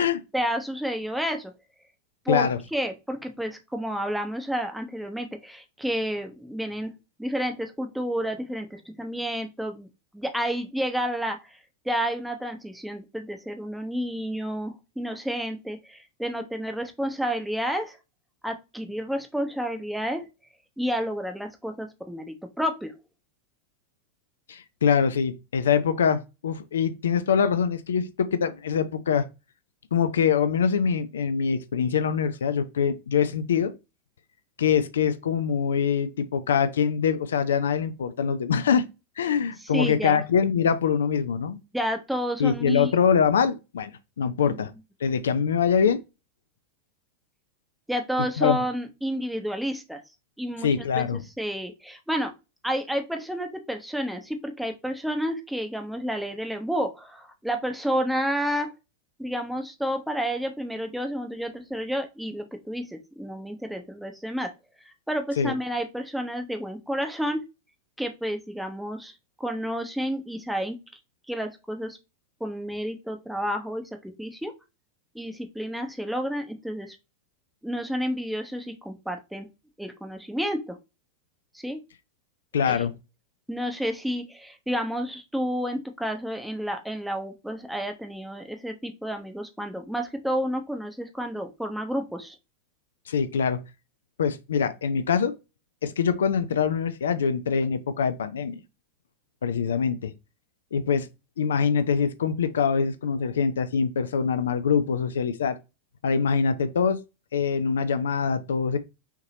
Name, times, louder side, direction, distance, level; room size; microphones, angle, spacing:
voice 1, 0.3-1.5 2.3-6.9 7.2-9.9 10.1-11.6 11.8-18.0 18.4-20.3 20.8-22.9 39.7-40.2 41.7-42.9 47.9-50.0 50.4-51.0 51.4-52.3 52.6-58.7 59.2-64.5 65.1-67.4 68.0-70.8 71.3-72.0 72.4-74.5 75.1-77.0 77.6-79.5 79.8-80.8 81.5-81.8 82.6-82.9 83.5-92.4, equal, ahead, 0.8 m, -30 dB
voice 2, 2.3-2.6 24.5-29.2 29.9-33.7 34.6-38.8 39.2-41.6 42.4-44.7 45.0-46.0 48.4-48.6 50.6-51.2 65.4-65.5 82.5-82.9 93.1-93.6 94.2-95.3 95.8-98.6 99.4-100.1 100.7-101.1 101.4-105.6 106.0-107.0 107.3-108.8, left 6 dB, 65° left, 0.5 m, -24 dB
5.8 x 2.9 x 2.9 m
figure-of-eight pair, 90°, 0 cm